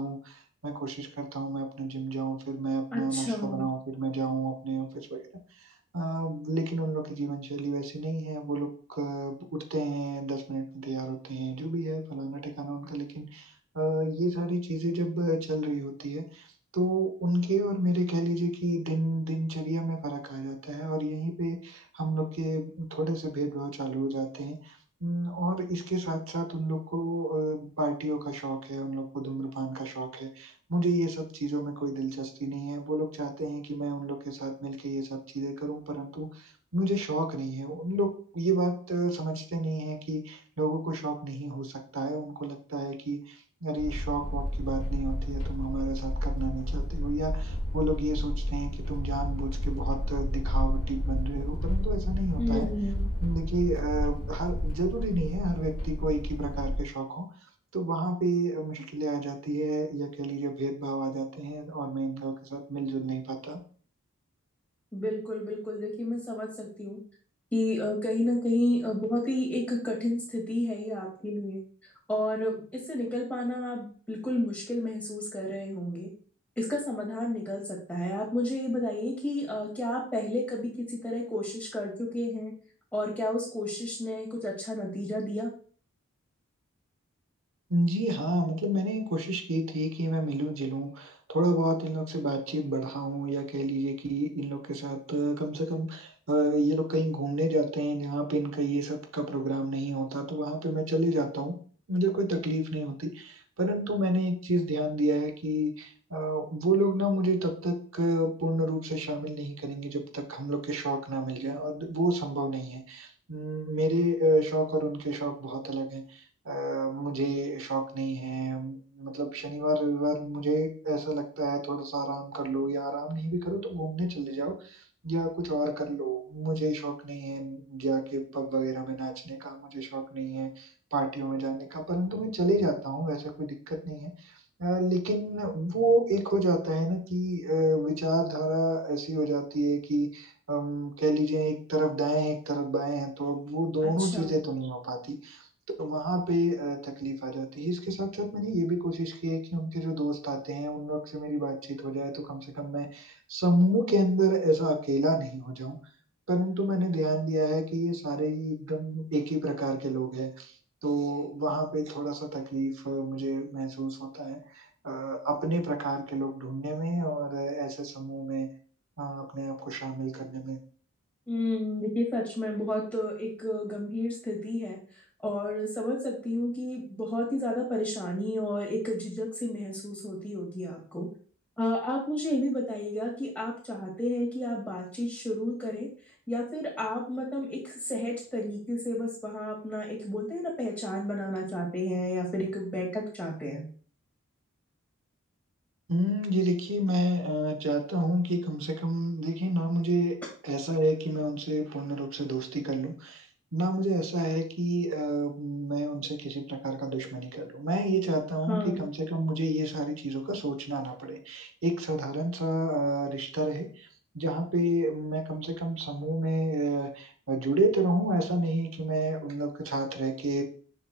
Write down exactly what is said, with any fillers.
हूँ, मैं कोशिश करता हूँ मैं अपना जिम जाऊँ, फिर मैं अपना अच्छा। नाश्ता बनाऊँ, फिर मैं जाऊँ अपने ऑफ़िस वग़ैरह। अ, लेकिन उन लोग की जीवन शैली वैसी नहीं है, वो लोग अ, उठते हैं, दस मिनट में तैयार होते हैं, जो भी है फलाना-ठिकाना उनका लेकिन अ, ये सारी चीज़ें जब चल रही होती है, तो उनके और मेरे कह लीजिए कि दिन दिनचर्या में फ़र्क आ जाता है और यहीं पे हम लोग के थोड़े-से भेदभाव चालू हो जाते हैं। उम, और इसके साथ-साथ उन लोग को अ, पार्टियों का शौक है, उन लोग को धूम्रपान का शौक है। मुझे ये सब चीज़ों में कोई दिलचस्पी नहीं है। वो लोग चाहते हैं कि मैं उन लोग के साथ मिलके ये सब चीज़ें करूँ, परंतु मुझे शौक नहीं है। उन लोग ये बात अ, समझते नहीं हैं कि लोगों को शौक नहीं हो सकता है। उनको लगता है कि अरे, शौक-वौक की बात नहीं होती है, तुम हमारे साथ करना नहीं चाहते हो या वो लोग ये सोचते हैं कि तुम जानबूझ के बहुत दिखावटी बन रहे हो, परंतु ऐसा नहीं होता है। हुँ। देखिए अ, हर ज़रूरी नहीं है हर व्यक्ति को एक ही प्रकार के शौक हों, तो वहाँ पे मुश्किलें आ जाती है या कह लीजिए भेदभाव आ जाते हैं और मैं इन लोगों के साथ मिल-जुल नहीं पाता। बिल्कुल, बिल्कुल। देखिए, मैं समझ सकती हूँ कि अ, कहीं न कहीं अ, बहुत ही एक कठिन स्थिति है ये आपके लिए और इससे निकल पाना आप बिल्कुल मुश्किल महसूस कर रहे होंगे। इसका समाधान निकल सकता है। आप मुझे ये बताइए कि अ, क्या आप पहले कभी किसी तरह कोशिश कर चुके हैं और क्या उस कोशिश ने कुछ अच्छा नतीजा दिया? जी हाँ, मतलब मैंने कोशिश की थी कि मैं मिलूँ-जुलूँ, थोड़ा-बहुत इन लोग से बातचीत बढ़ाऊँ या कह लीजिए कि इन लोग के साथ कम से कम अ, ये लोग कहीं घूमने जाते हैं जहाँ पे इनका ये सब का प्रोग्राम नहीं होता, तो वहाँ पे मैं चले जाता हूँ, मुझे कोई तकलीफ़ नहीं होती। परंतु मैंने एक चीज़ ध्यान दिया है कि अ, वो लोग ना मुझे तब तक अ, पूर्ण रूप से शामिल नहीं करेंगे जब तक हम लोग के शौक ना मिल जाएँ और द वो संभव नहीं है। उम, मेरे अ, शौक और उनके शौक बहुत अलग हैं। अ, मुझे शौक नहीं है मतलब शनिवार-रविवार मुझे ऐसा लगता है थोड़ा-सा आराम कर लो या आराम नहीं भी करो तो घूमने चले जाओ या कुछ और कर लो। मुझे शौक नहीं है जाके पब वगैरह में नाचने का, मुझे शौक नहीं है पार्टियों में जाने का, परंतु मैं चले जाता हूँ, वैसा कोई दिक्कत नहीं है। अ, लेकिन वो एक हो जाता है ना कि अ, विचारधारा ऐसी हो जाती है कि अम, कह लीजिए एक तरफ दाएँ हैं, एक तरफ बाएँ हैं, तो अब वो दोनों अच्छा। चीज़ें तो नहीं हो पाती। तो वहाँ पे अ, तकलीफ़ आ जाती है। इसके साथ-साथ मैंने ये भी कोशिश की है कि उनके जो दोस्त आते हैं, उन लोग से मेरी बातचीत हो जाए, तो कम से कम मैं समूह के अंदर ऐसा अकेला नहीं हो जाऊँ। परंतु मैंने ध्यान दिया है कि ये सारे ही एकदम एक ही प्रकार के लोग हैं, तो वहाँ पे थोड़ा-सा तकलीफ़ मुझे महसूस होता है। अ, अपने प्रकार के लोग ढूँढने में और ऐसे समूह में अ, अपने आप को शामिल करने में। हुँ, देखिए सच में बहुत एक गंभीर स्थिति है और समझ सकती हूँ कि बहुत ही ज़्यादा परेशानी और एक झिझक-सी महसूस होती होगी आपको। अ, आप मुझे ये भी बताइएगा कि आप चाहते हैं कि आप बातचीत शुरू करें या फिर आप मतलब एक सहज तरीके से बस वहाँ अपना एक बोलते हैं ना पहचान बनाना चाहते हैं या फिर एक बैठक चाहते हैं? हुँ, जी देखिए मैं अ, चाहता हूँ कि कम से कम देखिए ना मुझे ऐसा है कि मैं उनसे पूर्ण रूप से दोस्ती कर लूँ, ना मुझे ऐसा है कि अ, मैं उनसे किसी प्रकार का दुश्मनी कर लूँ। मैं ये चाहता हूँ कि हाँ। कम से कम मुझे ये सारी चीज़ों का सोचना ना पड़े। एक साधारण-सा अ, रिश्ता रहे, जहाँ पे मैं कम से कम समूह में अ, जुड़े तो रहूँ, ऐसा नहीं है कि मैं उन लोग के साथ रह के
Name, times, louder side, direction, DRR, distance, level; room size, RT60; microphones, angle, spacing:
voice 1, 0.0-5.2 5.9-16.4 16.7-52.7 53.2-57.3 57.7-63.6 87.7-101.6 101.9-134.3 134.6-145.5 145.8-155.8 156.3-160.5 160.8-168.5 169.0-170.6 195.9-200.2 200.4-203.3 203.5-213.9 214.1-220.4, right 1 dB, 70° right, 6 dB, 0.9 m, -30 dB
voice 2, 2.9-3.6 52.4-53.0 64.9-67.0 67.5-71.6 72.1-76.1 76.6-82.5 82.9-85.5 143.8-144.4 171.3-181.1 181.6-185.9 186.3-193.7 208.5-208.8, left 1 dB, 5° left, -2 dB, 2.0 m, -31 dB
sound 1, 43.8-56.8, equal, 80° left, 1.3 m, -31 dB
6.9 x 6.7 x 2.3 m, 0.43 s
head